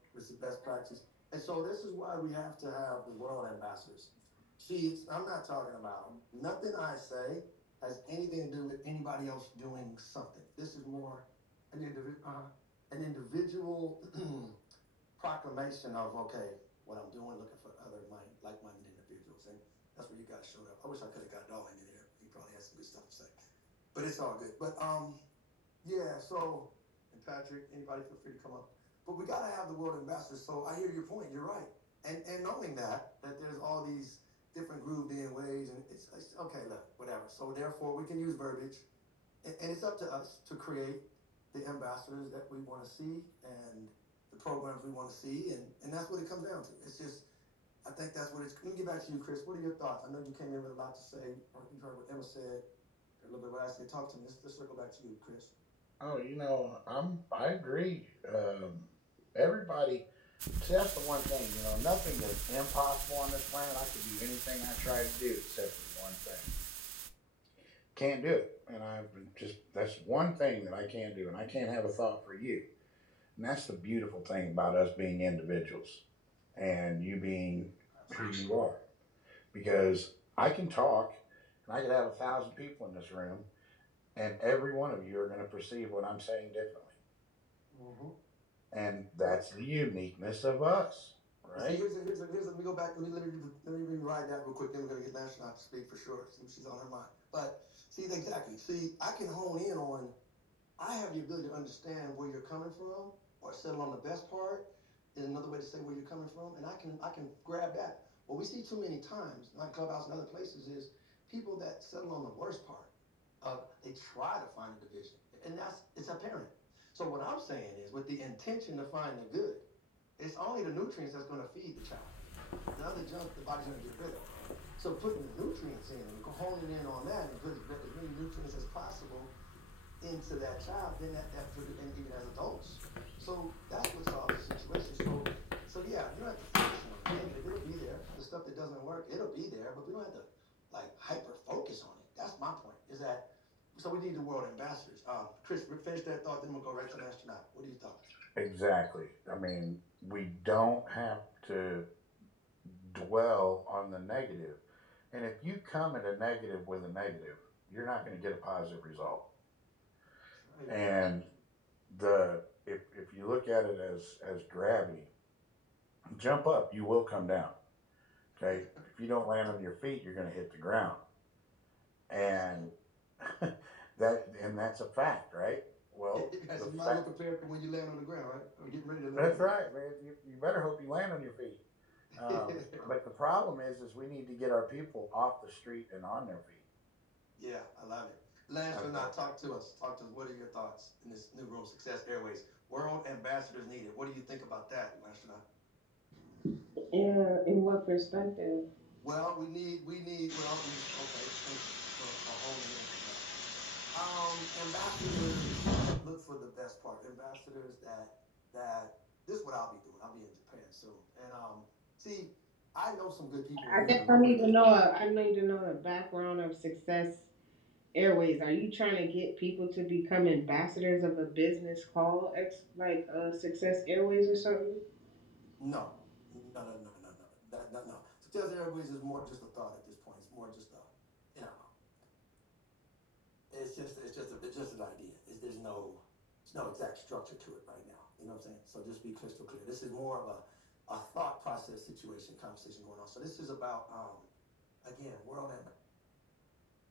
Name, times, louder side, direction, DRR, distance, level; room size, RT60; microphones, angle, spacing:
voice 1, 0.1-1.0 1.3-4.1 4.6-7.4 7.8-11.2 11.7-12.5 12.9-14.5 15.2-16.5 16.9-19.6 20.0-22.0 22.3-23.3 23.9-25.2 25.8-26.6 27.2-28.6 29.1-31.7 32.0-34.2 34.5-38.8 39.4-41.0 41.5-43.9 44.4-47.2 47.8-52.6 53.2-55.5 77.9-78.4 87.7-88.1 89.2-89.4 91.5-97.1 97.3-100.1 100.8-103.1 103.4-104.6 105.1-107.9 108.3-110.9 111.3-112.8 113.4-115.1 115.4-116.5 116.8-119.6 120.2-122.1 122.8-124.3 124.8-129.3 130.0-132.8 133.2-135.2 135.7-140.2 140.7-143.2 143.7-148.2 160.4-160.7 172.1-172.3 172.5-172.7 176.0-179.5 182.1-182.9 187.4-188.1 188.5-192.4 192.7-195.4 199.0-201.7 202.0-203.2 203.9-208.1 208.5-208.9 209.3-211.6 212.0-212.3 212.7-214.2 225.6-225.9 226.3-230.9 231.3-231.7 233.5-236.0 236.5-240.5 240.9-244.2 244.8-245.7, left 1 dB, 20° left, -3 dB, 1.8 m, -43 dB
voice 2, 56.0-58.9 59.3-60.0 60.6-65.7 66.0-66.4 67.6-72.6 73.4-76.0 76.6-77.7 78.1-78.8 79.3-80.1 80.4-81.0 81.7-83.4 84.2-86.6 88.7-91.1 91.4-91.8 148.4-149.8 150.0-151.2 151.4-151.8 152.6-154.5 155.1-157.4 157.7-159.2 160.2-160.4 160.7-161.3 161.9-162.4 162.7-165.1 166.0-167.5 168.4-168.6 169.0-171.0 172.1-172.7 173.2-175.6 175.9-176.3 176.9-177.0 179.2-181.5 182.2-182.5 182.9-186.4 188.7-189.1, left 1 dB, 5° left, -2 dB, 0.5 m, -36 dB
sound 1, 60.4-67.1, right 7 dB, 70° right, 0.4 m, -40 dB
sound 2, 121.8-138.2, left 3 dB, 90° left, 0.6 m, -44 dB
voice 3, 196.9-198.6 213.7-213.8 214.1-216.5 216.9-217.1 217.9-222.5 222.7-224.8, right 1 dB, 30° right, 0 dB, 0.8 m, -30 dB
sound 3, 200.3-205.9, left 2 dB, 55° left, 0.9 m, -39 dB
5.0 x 3.2 x 2.4 m, 0.43 s
head